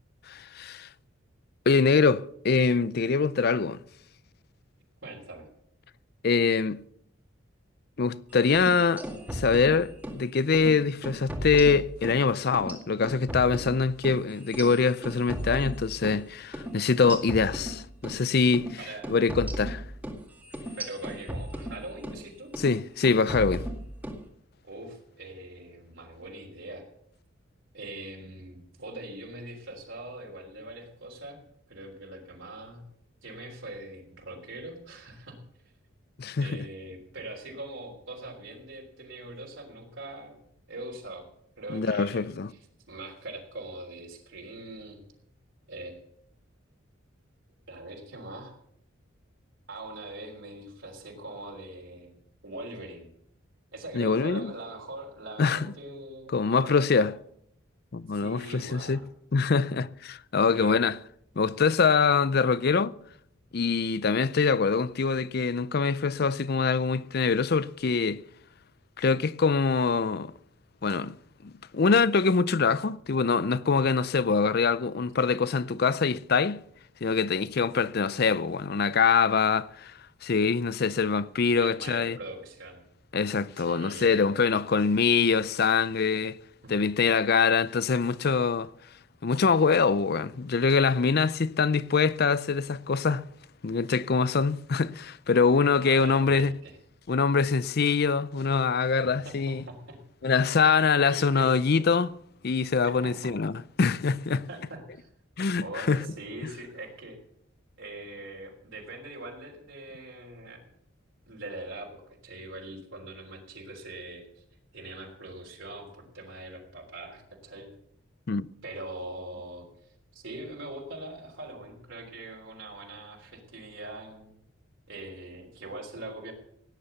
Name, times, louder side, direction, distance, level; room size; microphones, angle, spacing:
voice 1, 0.3-0.9 1.7-3.8 6.2-6.8 8.0-9.1 9.3-18.8 19.1-19.8 22.6-23.7 36.2-36.5 41.7-42.5 53.9-54.5 55.4-55.7 56.3-57.1 57.9-59.0 59.3-61.0 61.4-63.0 63.5-68.2 69.0-70.3 70.8-71.2 71.4-76.6 77.0-79.9 80.2-82.2 83.1-86.4 86.7-88.7 89.2-93.3 93.6-96.5 97.1-99.6 100.2-102.1 102.4-103.5 103.8-104.5 105.4-106.0 118.3-118.5, left 5 dB, 50° left, 0.5 m, -24 dB
voice 2, 5.0-5.5 18.8-19.2 20.8-22.5 24.6-26.8 27.7-32.8 33.2-35.4 36.4-40.4 40.7-41.3 41.6-42.6 42.9-45.0 45.7-46.0 47.7-48.6 49.7-53.1 53.7-57.1 58.1-59.1 60.5-60.8 81.6-82.8 83.6-84.3 86.6-86.7 95.8-96.7 99.2-100.0 101.0-101.8 102.8-103.3 104.5-105.1 105.6-107.2 107.8-110.6 111.3-114.4 114.7-117.7 118.6-119.7 120.1-124.3 124.9-126.3, right 2 dB, 65° right, 3.5 m, -42 dB
sound 1, 8.4-10.2 10.5-10.7 11.0-12.2 12.5-16.2 16.5-16.7 17.0-18.2 18.5-18.7 19.0-22.2 22.5-22.8 23.0-24.2, equal, 10° right, 2.0 m, -36 dB
17.5 x 9.8 x 6.7 m
head